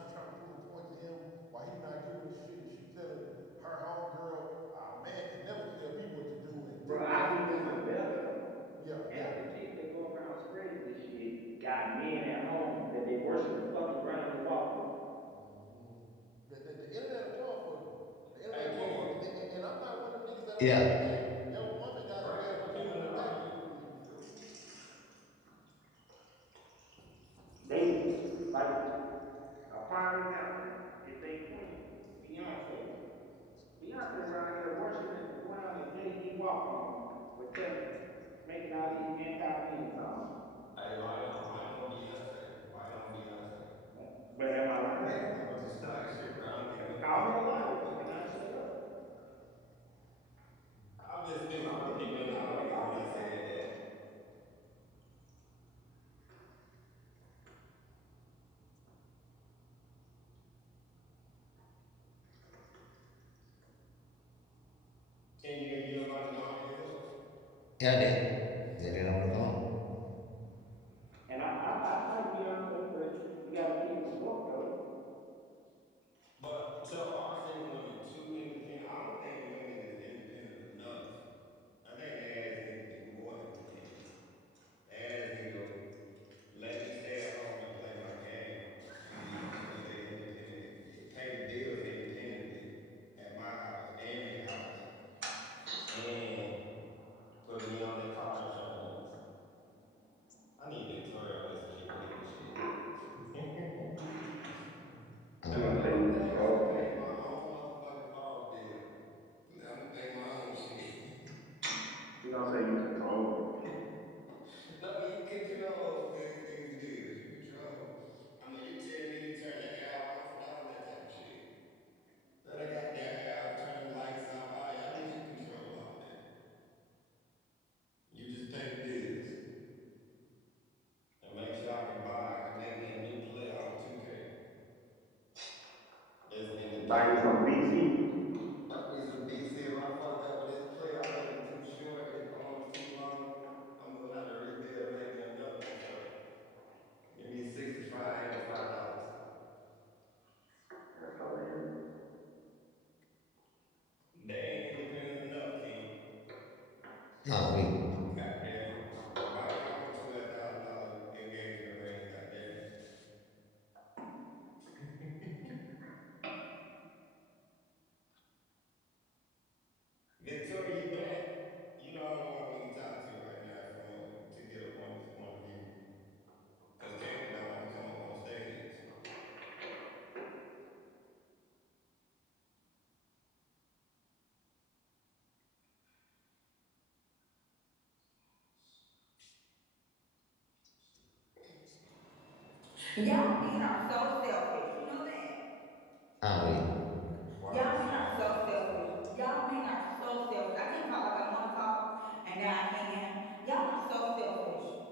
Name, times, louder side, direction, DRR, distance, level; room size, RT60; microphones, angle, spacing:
voice 1, 0.0-3.3 3.6-7.6 8.8-9.4 15.3-16.0 16.5-17.9 18.3-21.2 21.5-24.4 28.4-28.5 29.5-29.6 31.1-31.3 31.7-31.8 32.1-32.5 33.3-34.3 37.3-37.5 38.3-38.5 40.6-40.8 48.2-48.3 49.1-50.1 50.6-50.9 54.2-54.4 54.6-56.1 57.1-57.2 57.9-60.4 60.6-62.1 64.0-65.1 67.4-67.8 68.6-71.3, equal, 20° right, -4 dB, 0.6 m, -46 dB
voice 2, 6.9-8.4 9.1-9.3 9.5-11.3 11.6-14.9 24.1-25.0 26.1-26.2 27.6-28.0 28.3-28.8 29.7-30.8 31.0-31.9 32.2-32.9 33.8-37.0 37.4-37.8 38.4-40.3 43.9-45.3 47.0-48.7 51.6-53.8 71.3-74.7 83.9-84.0 87.2-87.3 88.9-89.8 94.5-94.6 95.2-95.4 95.7-96.0 97.0-97.4 101.9-102.8 104.0-104.7 105.5-106.6 111.6-111.8 112.2-113.6 124.9-125.0 135.3-135.7 136.8-138.5 141.0-141.1 145.6-145.9 146.7-146.8 148.5-148.7 150.9-151.8 156.3-156.4 156.8-156.9 157.9-158.0 158.7-158.8 159.1-159.6 163.9-164.1 165.8-165.9 166.2-166.4 176.8-176.9 178.9-179.8 180.1-180.2, right 1 dB, 75° right, -5 dB, 0.9 m, -36 dB
voice 3, 18.5-19.1 22.2-23.5 40.8-43.7 45.0-47.2 47.8-48.2 50.7-53.7 65.4-67.0 76.4-81.2 81.8-84.0 84.9-85.8 86.5-88.7 89.0-92.7 93.2-94.8 95.9-96.7 97.4-99.1 100.6-102.6 103.1-103.9 104.2-105.0 105.4-108.8 109.4-111.1 113.6-113.7 114.4-121.4 122.4-126.2 128.1-129.3 131.2-134.3 136.3-137.2 138.7-143.3 143.7-146.1 147.1-149.1 154.1-155.9 157.1-157.2 158.0-158.8 159.2-162.6 164.6-165.5 170.2-171.3 171.8-175.7 176.8-178.8 188.6-188.8 190.8-190.9 191.4-191.6 196.6-198.9, left 1 dB, 40° left, -8 dB, 1.2 m, -43 dB
voice 4, 67.8-68.2 68.8-69.5 105.4-105.7 157.2-157.7 196.2-196.6, left 4 dB, 70° left, 1 dB, 0.5 m, -30 dB
voice 5, 191.8-195.3 197.3-204.7, right 1 dB, 55° right, -8 dB, 1.2 m, -35 dB
3.8 x 3.3 x 3.7 m, 2.5 s
wide cardioid pair, 175°, 19 cm